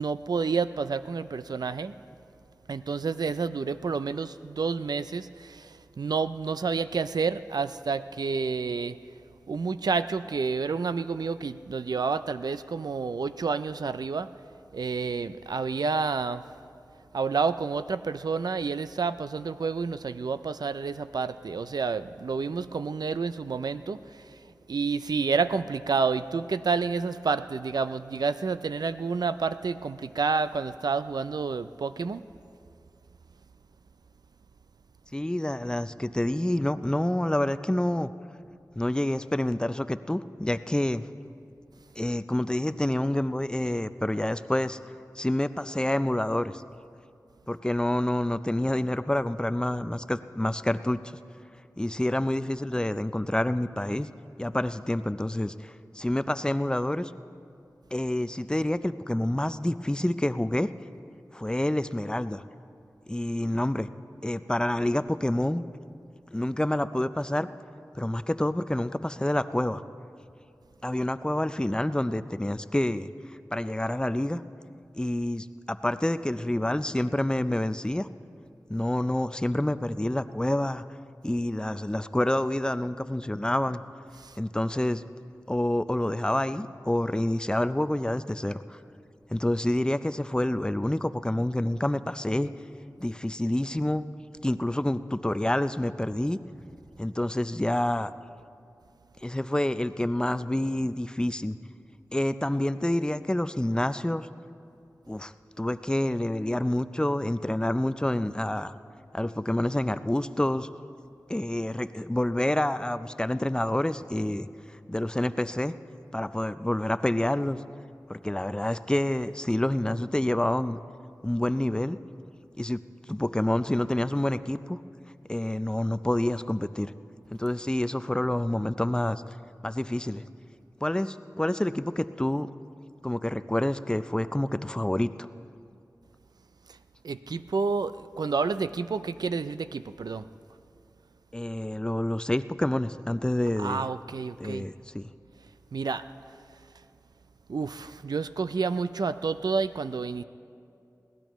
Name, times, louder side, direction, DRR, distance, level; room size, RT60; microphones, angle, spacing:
voice 1, 0.0-1.9 2.7-9.0 9.5-14.3 14.7-16.5 17.1-24.4 24.7-32.2 84.1-84.4 136.7-136.8 137.0-140.2 143.6-144.7 145.7-146.0 147.5-150.2, right 5 dB, 90° right, 12 dB, 0.3 m, -29 dB
voice 2, 35.1-38.1 38.8-41.1 42.0-44.8 45.2-46.6 47.5-51.0 51.8-54.1 54.4-57.1 57.9-60.7 61.3-62.4 63.1-63.9 64.2-65.6 66.3-67.5 67.9-69.8 70.8-73.1 73.5-74.4 75.0-78.1 78.7-80.8 81.2-83.8 84.4-85.0 85.5-88.8 89.3-92.5 93.0-94.0 94.4-96.4 97.0-98.1 99.2-101.6 102.1-104.3 105.1-108.7 109.1-110.7 111.3-114.5 114.9-115.7 116.1-117.6 118.1-120.8 121.2-122.0 122.6-122.8 123.1-124.8 125.3-126.9 127.4-129.2 129.6-130.2 130.8-132.5 133.0-135.3 141.3-143.9 144.4-145.1, left 1 dB, 15° left, 12 dB, 0.4 m, -28 dB
21.0 x 17.0 x 3.1 m, 2.5 s
wide cardioid pair, 70°, 7 cm